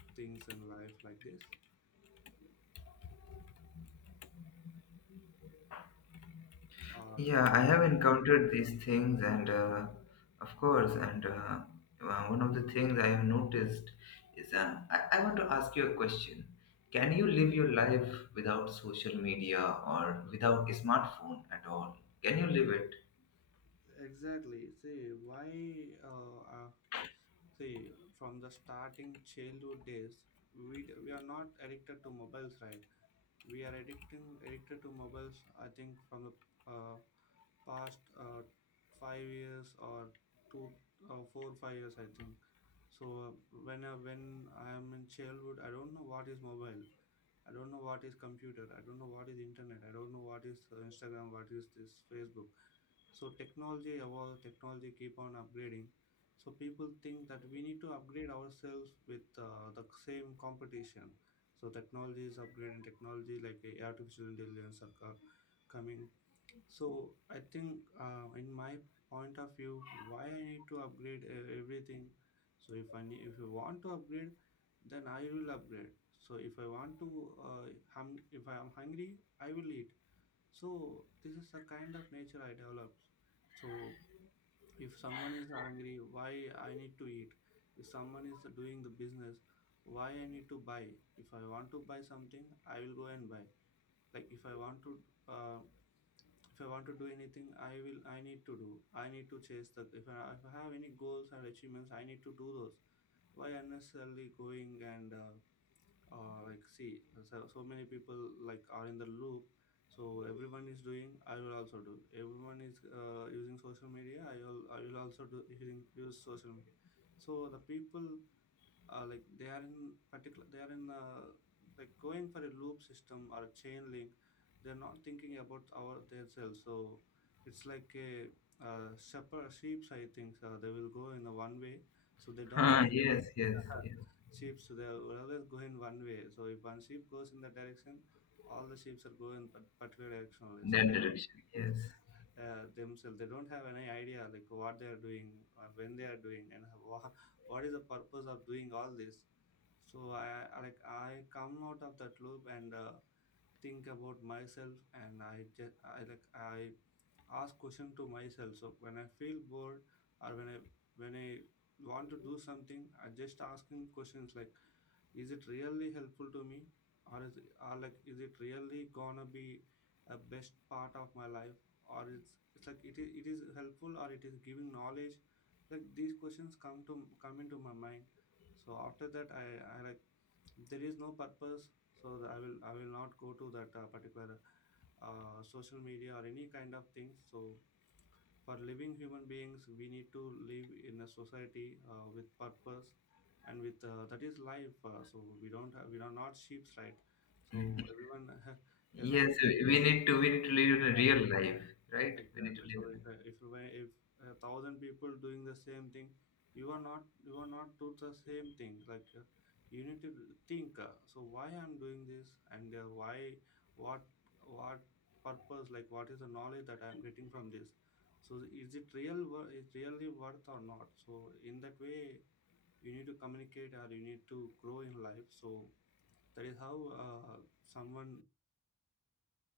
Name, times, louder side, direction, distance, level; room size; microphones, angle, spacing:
voice 1, 0.2-1.5 6.9-7.3 23.2-23.3 23.8-26.7 27.6-30.2 30.5-32.8 33.4-36.3 36.7-37.0 37.7-38.5 39.0-40.1 40.5-42.4 42.9-46.9 47.5-52.7 53.1-55.9 56.5-61.1 61.6-65.4 65.7-66.1 66.7-68.8 69.1-72.1 72.7-74.3 74.8-75.9 76.2-79.9 80.5-82.9 83.6-84.0 84.7-87.3 87.8-89.4 89.9-91.0 91.3-93.5 94.1-95.7 96.6-102.7 103.3-105.4 106.1-109.4 110.0-116.7 117.3-118.2 118.9-124.1 124.6-127.0 127.5-131.8 132.3-133.1 133.5-138.0 138.5-141.2 141.5-149.2 149.9-153.0 153.6-156.8 157.3-159.8 160.2-160.7 161.0-161.4 161.8-164.7 165.1-166.7 167.1-169.6 170.1-171.6 171.8-172.2 172.6-175.2 175.7-178.1 178.7-180.0 180.6-181.7 182.0-184.6 185.0-187.6 188.5-192.9 193.4-196.9 197.5-198.6 198.9-199.4 200.8-201.1 202.1-203.9 204.2-206.1 206.5-209.3 209.7-213.4 213.8-214.0 214.4-214.8 215.2-217.7 218.2-222.2 222.8-225.7 226.4-228.2, left 3 dB, 55° left, 0.8 m, -49 dB
voice 2, 4.3-4.8 5.1-10.1 10.4-16.5 16.9-22.0 22.2-23.0 26.9-27.1 83.5-83.8 85.1-85.6 132.6-133.7 134.3-134.4 140.6-141.3 141.5-141.9 197.5-197.9 199.0-202.9 216.9-217.0, left 8 dB, 80° left, 0.4 m, -33 dB
3.5 x 3.0 x 3.1 m
head